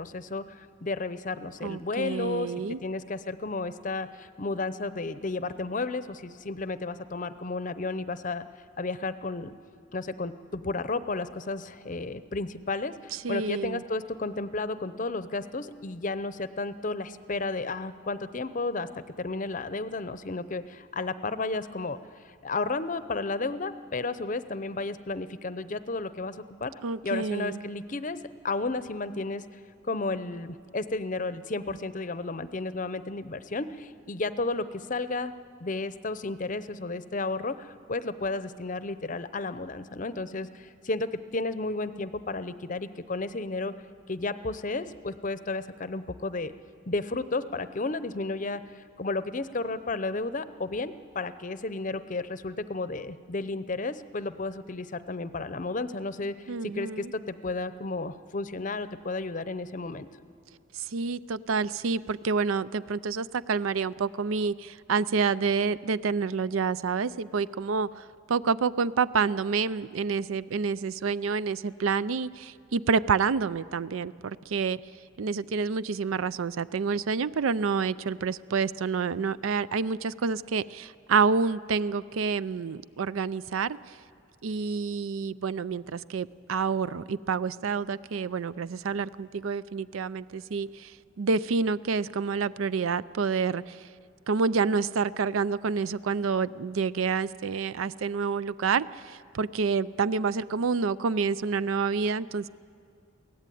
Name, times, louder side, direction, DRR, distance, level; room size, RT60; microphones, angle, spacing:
voice 1, 0.0-8.4 8.8-9.5 9.9-22.0 22.2-28.2 28.4-29.4 29.8-35.3 35.6-43.7 44.1-46.5 46.9-60.1, left 3 dB, 40° left, 13 dB, 0.6 m, -33 dB
voice 2, 1.6-2.8 13.2-13.8 26.8-27.6 56.5-57.1 60.7-74.8 75.2-83.8 84.4-90.9 91.2-93.8 94.3-102.5, right 5 dB, 80° right, 17 dB, 0.5 m, -28 dB
22.5 x 17.0 x 9.2 m, 2.2 s
head